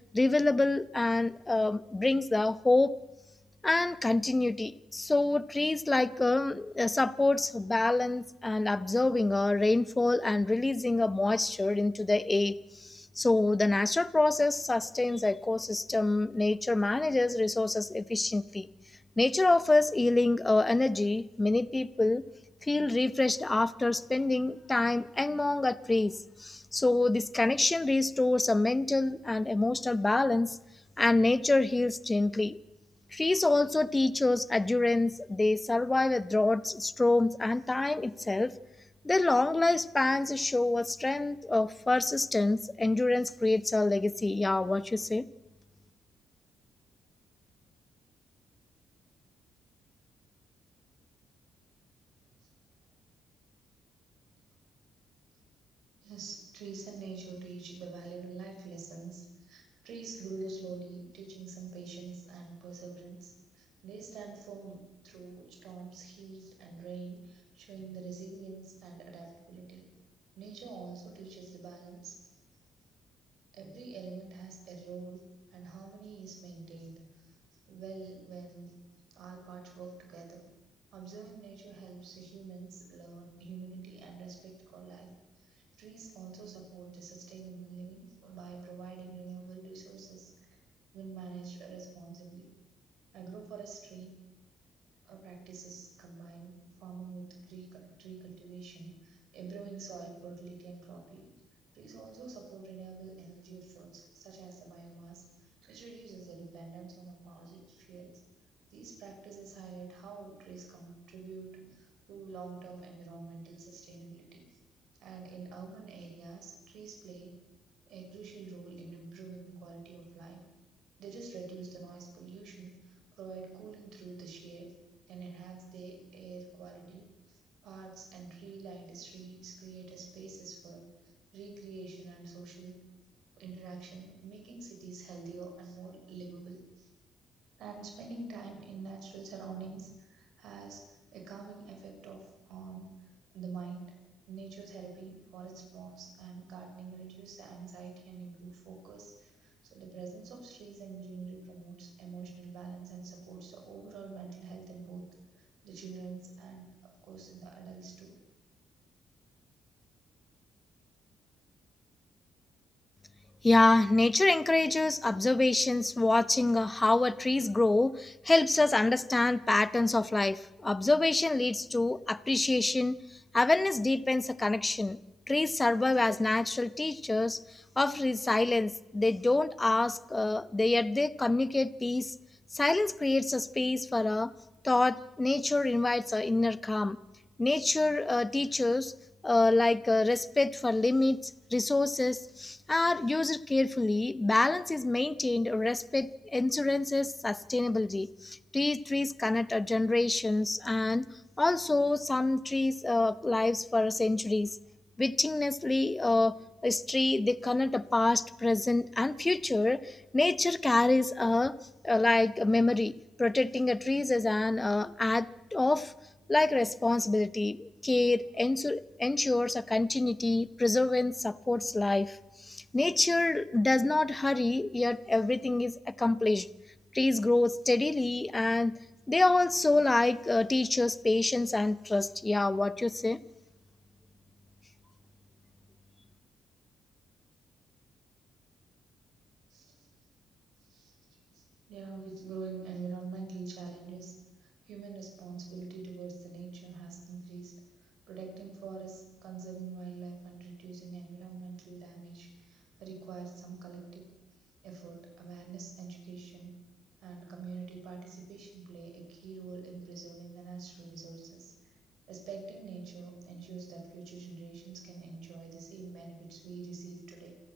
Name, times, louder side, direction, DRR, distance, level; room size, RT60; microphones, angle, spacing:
voice 1, 0.1-2.9 3.6-18.7 19.2-22.2 22.6-30.6 31.0-32.6 33.1-38.5 39.0-45.2 163.4-175.0 175.3-182.1 182.5-184.3 184.6-187.0 187.4-188.9 189.2-201.0 201.4-204.6 205.0-206.4 206.6-211.5 211.8-212.9 213.2-215.9 216.3-226.5 226.9-228.7 229.1-233.2, left 2 dB, 20° left, 16 dB, 0.8 m, -27 dB
voice 2, 56.0-69.9 70.3-72.2 73.5-77.3 77.7-78.7 79.1-80.5 80.9-90.3 90.9-92.5 93.1-94.2 95.0-101.3 101.7-108.2 108.7-114.6 115.0-117.4 117.9-120.5 121.0-124.7 125.1-132.8 133.3-136.9 137.6-142.9 143.3-143.9 144.3-155.0 155.3-156.7 157.0-158.2 239.5-239.9 240.6-244.1 244.4-247.5 247.8-254.1 254.6-256.6 257.0-261.5 262.1-267.3, right 4 dB, 80° right, 2 dB, 6.4 m, -46 dB
28.0 x 10.5 x 8.8 m, 1.1 s
cardioid pair, 90°, 0 cm